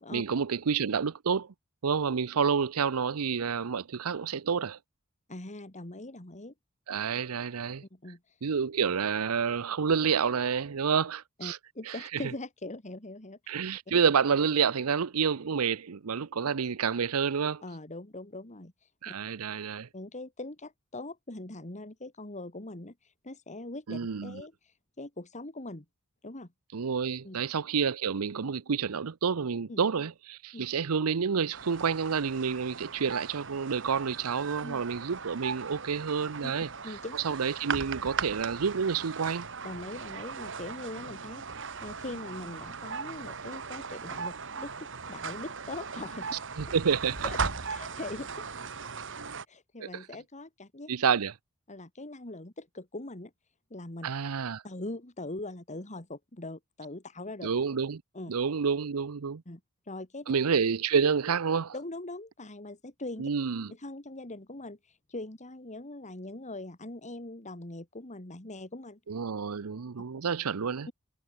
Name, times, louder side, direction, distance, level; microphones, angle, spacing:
voice 1, 0.1-1.5 1.8-4.8 6.9-7.8 8.4-11.6 11.9-12.0 13.5-17.6 19.0-19.9 23.9-24.4 26.7-36.7 37.1-39.5 46.6-47.3 49.8-50.0 50.9-51.3 54.0-54.6 57.4-58.0 58.3-59.4 60.3-61.7 63.2-63.7 69.1-70.9, right 6 dB, 85° right, 0.6 m, -29 dB
voice 2, 5.3-6.5 7.9-8.4 11.4-13.4 13.9-14.0 17.6-19.1 19.9-25.9 26.2-26.5 27.2-27.4 29.7-29.8 30.5-30.7 34.6-34.8 36.4-36.5 36.8-37.2 39.6-46.3 46.7-46.8 47.2-47.4 47.7-48.4 49.5-50.9 51.7-53.3 53.7-54.1 54.6-57.5 58.1-58.3 59.5-59.6 59.9-60.3 61.7-63.3 63.7-69.0, left 2 dB, 35° left, 2.4 m, -41 dB
sound 1, 31.5-49.4, right 5 dB, 60° right, 5.2 m, -38 dB
head